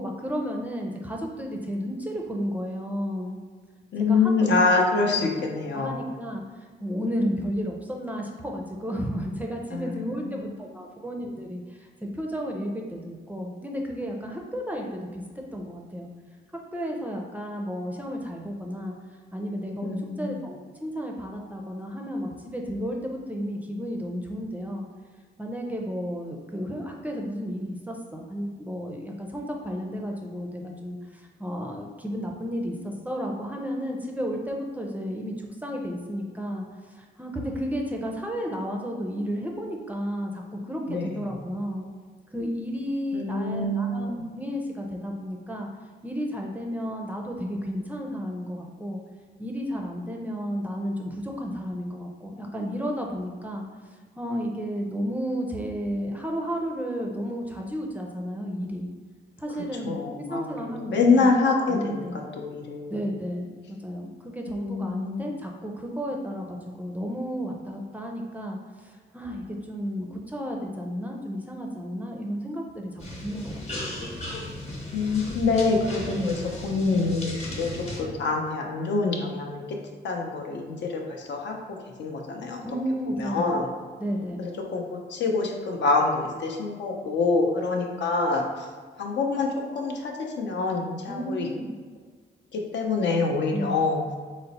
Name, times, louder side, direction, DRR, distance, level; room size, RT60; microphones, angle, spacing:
voice 1, 0.0-3.4 4.1-4.5 5.0-5.2 5.7-6.4 6.8-15.2 15.5-16.1 16.7-18.9 19.3-24.9 25.4-41.8 42.3-45.7 46.0-49.0 49.4-53.7 54.2-58.9 59.4-61.2 61.6-62.2 62.9-73.9 76.1-76.4 82.6-83.6 84.0-84.4 91.1-91.7 93.5-93.8, equal, 10° right, 0 dB, 0.4 m, -32 dB
voice 2, 3.9-6.0 9.7-10.3 19.8-20.4 40.9-41.1 43.1-44.0 59.8-62.0 62.4-62.9 64.5-65.2 74.9-76.3 76.6-77.7 78.0-79.8 80.0-81.5 82.0-82.6 83.2-83.7 84.4-84.8 85.1-88.7 89.0-91.5 92.5-94.0, left 3 dB, 75° left, 1 dB, 0.6 m, -25 dB
sound 1, 73.0-78.0, left 1 dB, 35° left, 0.9 m, -36 dB
3.9 x 2.0 x 4.0 m, 1.5 s
wide cardioid pair, 120°, 19 cm